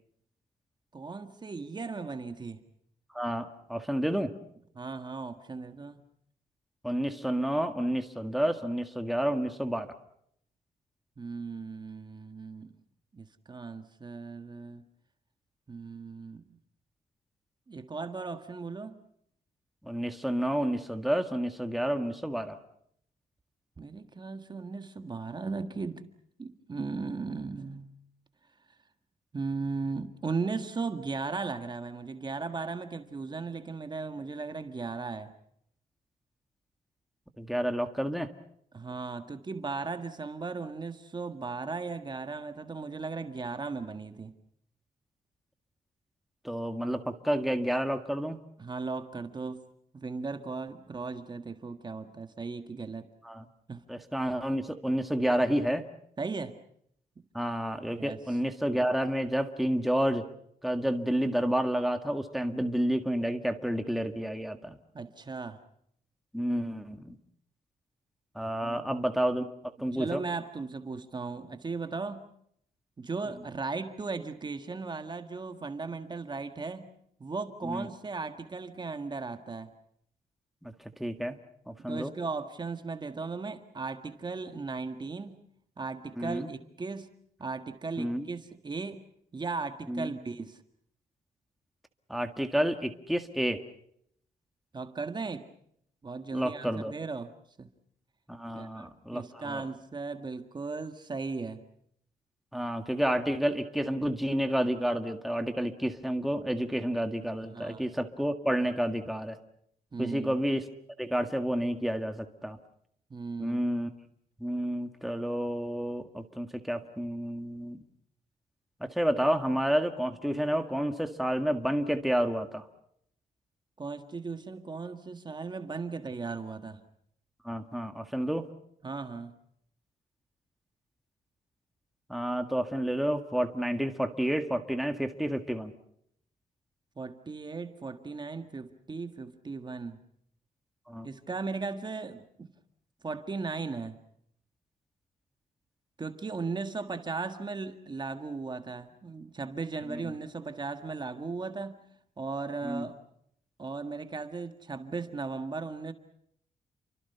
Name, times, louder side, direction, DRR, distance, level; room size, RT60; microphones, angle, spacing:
voice 1, 0.9-2.6 4.8-6.0 11.2-12.7 13.1-14.8 15.7-16.6 17.7-19.0 23.8-26.1 26.4-27.9 29.3-35.3 38.7-44.4 48.6-49.6 49.9-53.1 53.7-53.8 56.2-56.6 57.2-57.3 58.0-58.2 64.9-65.6 68.6-69.0 69.8-72.3 73.0-76.9 77.2-79.7 81.9-85.4 85.8-87.1 87.4-89.0 89.3-90.6 94.7-95.5 96.0-97.3 97.6-97.7 98.5-101.6 107.5-107.9 109.9-110.4 113.1-113.6 123.8-126.8 128.8-129.3 137.0-140.0 141.0-142.5 143.0-144.0 146.0-151.8 152.2-153.0 153.6-155.9, right 4 dB, 30° right, 8 dB, 1.7 m, -37 dB
voice 2, 3.1-4.3 6.8-10.0 19.8-22.6 37.4-38.3 46.4-48.4 53.2-53.4 53.9-55.9 57.3-60.3 60.6-64.8 66.3-67.2 68.4-69.5 69.8-70.2 77.6-77.9 80.6-80.7 81.0-81.4 81.7-82.1 86.2-86.5 88.0-88.3 89.9-90.1 92.1-93.6 96.3-96.9 98.3-99.7 102.5-109.4 110.0-110.6 111.0-112.6 113.4-113.9 114.4-117.8 118.8-122.7 127.4-128.5 132.1-135.7 140.9-141.1 149.9-150.1 152.6-152.9, equal, ahead, 6 dB, 1.8 m, -30 dB
30.0 x 25.0 x 5.7 m, 0.71 s
wide cardioid pair, 135°, 15 cm